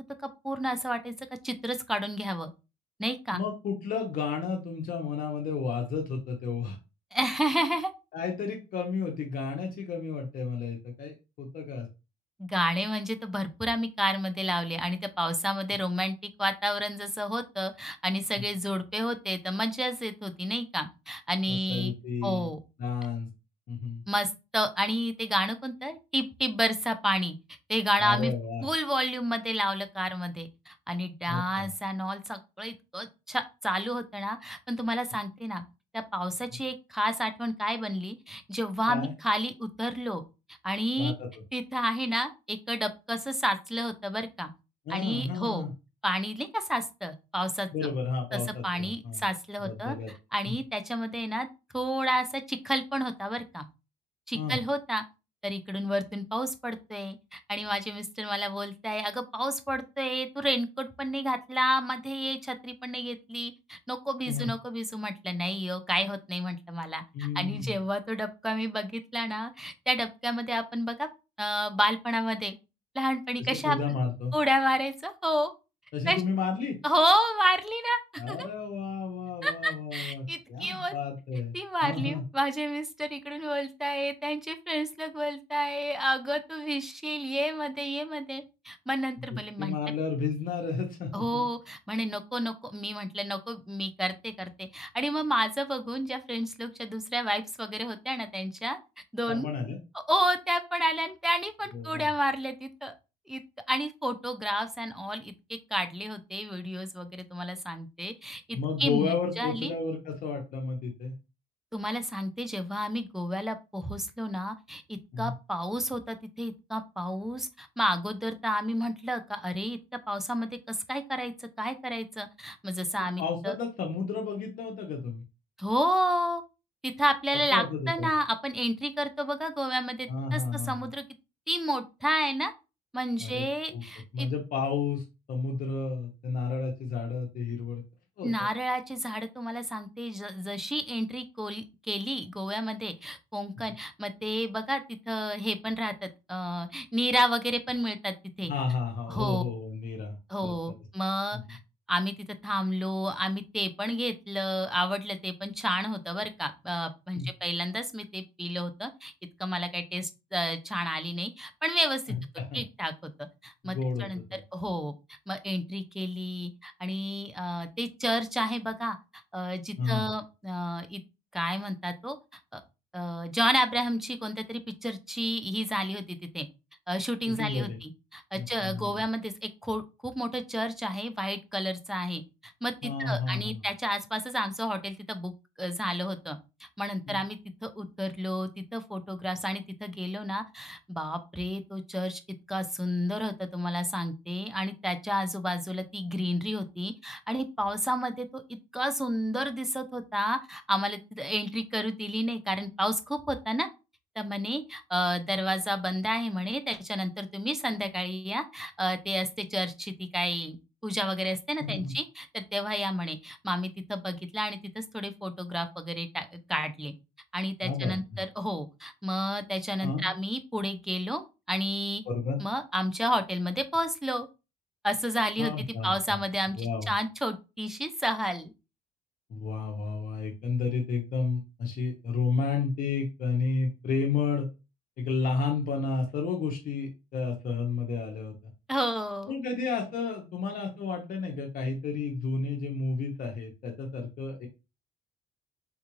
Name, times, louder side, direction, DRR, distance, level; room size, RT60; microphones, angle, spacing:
voice 1, 0.4-1.1 1.4-2.5 3.0-3.4 7.1-7.9 12.4-21.9 22.2-22.6 24.1-27.4 27.7-28.3 28.6-35.6 35.9-40.2 40.6-41.1 41.5-44.5 44.9-45.7 46.0-47.7 48.3-50.0 50.3-51.5 51.7-53.7 54.3-55.0 55.4-71.1 71.4-72.5 72.9-73.8 74.3-75.5 76.1-76.2 76.8-78.5 79.4-80.9 81.5-89.8 91.1-98.8 99.1-99.5 100.1-102.9 103.3-103.4 103.7-109.7 111.7-119.8 120.1-121.3 121.6-123.5 125.6-126.4 126.8-131.0 131.5-132.5 132.9-134.3 138.2-148.5 149.1-149.4 150.3-151.6 151.9-152.1 152.4-159.1 159.4-162.1 162.5-163.1 163.4-169.0 169.3-171.0 171.3-172.2 172.5-172.6 172.9-176.5 176.9-185.3 185.6-186.4 186.8-192.2 192.5-198.4 198.7-203.7 204.2-210.6 210.8-216.9 217.3-222.0 222.4-224.3 224.8-225.5 225.8-228.5 238.7-239.4, equal, ahead, 8 dB, 0.5 m, -31 dB
voice 2, 3.3-6.8 8.1-11.9 21.5-22.5 22.8-23.3 23.7-24.0 28.0-28.7 31.3-31.7 38.9-39.1 41.0-41.3 44.9-45.7 47.7-49.2 49.6-50.1 50.5-50.6 54.3-54.6 64.3-64.5 67.1-67.7 73.5-74.3 75.9-76.8 78.2-81.5 81.8-82.2 89.6-91.5 99.3-99.8 101.7-102.1 108.5-111.2 115.1-115.3 123.0-125.2 127.5-128.1 130.1-130.9 133.2-133.5 133.7-133.8 134.1-137.8 138.2-138.3 148.5-150.2 150.4-150.5 151.3-151.6 157.1-157.3 162.4-162.6 163.7-164.4 169.8-170.1 177.3-177.8 178.3-178.9 182.8-183.6 187.1-187.2 211.6-211.9 217.6-218.2 219.8-220.0 222.1-222.4 225.4-225.9 226.6-226.9 229.3-234.5 235.0-238.5 239.3-244.5, left 5 dB, 55° left, 1 dB, 0.7 m, -32 dB
3.7 x 2.3 x 3.0 m, 0.28 s
cardioid pair, 110°, 17 cm